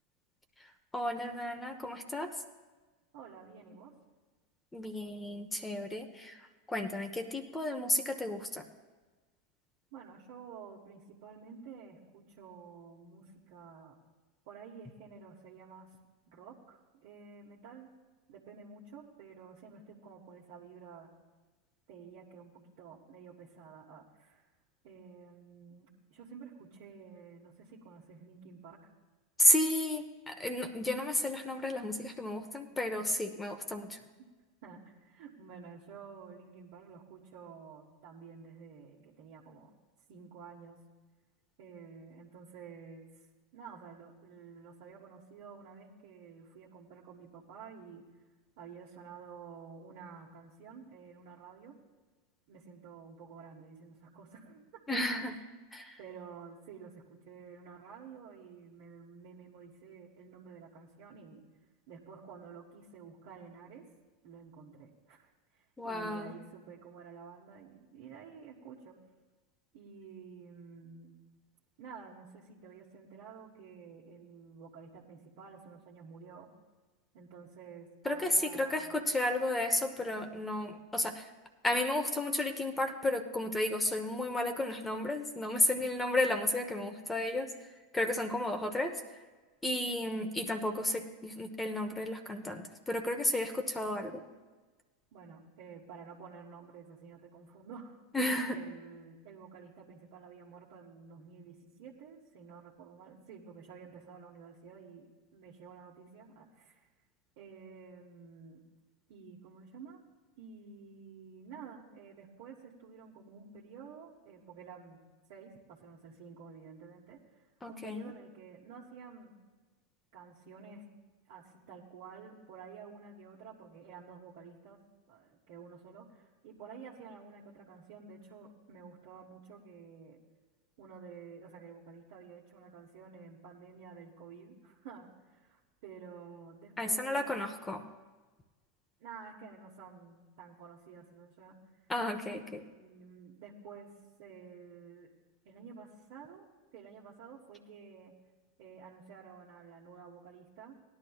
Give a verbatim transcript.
Hola, Dana, ¿cómo estás? Hola, bien, ¿y vos? Bien, chévere. Cuéntame, ¿qué tipo de música te gusta? Bueno, yo principalmente escucho música, por ahí el género sería más rock, eh, metal, depende mucho, pero siempre estoy como por esa vibra, te diría que un poquito medio pesada. ah. Em, yo siempre escuché, no sé si conoces Linkin Park. Sí, eh, no- yo no me sé los nombres de las músicas que me gustan, pero sí, me gusta mucho. Bueno, yo Linkin Park lo escucho también desde que tenía como cinco años. Eh, entonces, nada, o sea, lo- los había conocido una vez que fui a comprar con mi papá y había sonado una canción en una radio. Me siento un poco grande diciendo esas cosas. Pero sí, los escuché en una radio y me, me memoricé el nombre de la canción y después cuando lo quise buscar en Ares, lo encontré. Y de ahí Wow. supe cómo era la banda y, y de ahí escucho. Y mm, nada, no sé si te habías enterado que el vocalista principal hace unos años murió. Entonces Creo que sí, creo que ahora, escuché algo de eso, pero no, o sea, a mí me gusta mucho Linkin Park, pero como te digo, soy muy mala con los nombres, no me sé ni el nombre de la música que me gusta de ellos, creo que son como dos o tres, y, y tampoco sé el nombre de los cantantes, pero creo que sí he escuchado algo. bueno, eh, para no poner nombres así no te confundo, el, el vocalista principal había muerto en dos mil diecisiete, si no recuerdo mal. Sí, porque yo había empezado la universidad y me llegó la noticia. Ah. Em, ¿y cómo se llama? Y nada, eh, después estuvieron como un periodo, eh, porque eran seis, pasaron a ser cinco, evidentemente, un Ok. periodo en el que no hacían canciones así tal cual, por ahí alguna que otra, porque eran dos vocalistas, eh, que uno solo, y por ahí hacían alguna que otra canción. De hecho, me gustaba mucho que uno de, o sea, que el vocalista había hecho una canción en pandemia del COVID, pero A esa no la después, conozco. nada, es que no son tan conocidas esas ya. Ah, ok, ok. Y mm, después, el, el año pasado, sí, el año pasado fue que eh, anunciaron a la nueva vocalista.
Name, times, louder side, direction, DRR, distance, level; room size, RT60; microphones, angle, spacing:
voice 1, 0.9-2.3 4.7-6.4 6.7-8.6 29.4-34.0 54.9-55.4 55.7-56.0 65.8-66.4 78.0-81.3 81.6-87.5 87.9-89.0 89.6-94.2 98.1-98.6 117.6-118.1 136.8-137.8 141.9-142.6, left 1 dB, 15° left, 6 dB, 1.0 m, -32 dB
voice 2, 3.1-3.9 9.9-13.9 14.4-16.0 16.3-17.9 18.3-21.1 21.9-24.4 24.8-28.9 34.2-34.3 34.6-39.7 40.1-40.8 41.6-43.1 43.5-48.0 48.6-51.8 52.5-55.5 56.0-61.4 61.9-63.9 64.2-65.3 65.5-69.0 69.7-71.2 71.8-76.5 77.1-78.9 85.7-85.8 95.1-98.0 98.5-106.9 107.4-108.6 109.1-110.0 110.4-115.0 115.3-117.2 117.7-119.3 120.1-120.8 121.3-124.8 125.1-130.2 130.8-137.3 139.0-141.6 142.3-143.9 144.2-145.1 145.4-146.5 146.7-148.1 148.6-150.8, right 6 dB, 60° right, -5 dB, 1.4 m, -51 dB
18.5 x 11.0 x 2.4 m, 1.3 s
hypercardioid pair, 90°, 0 cm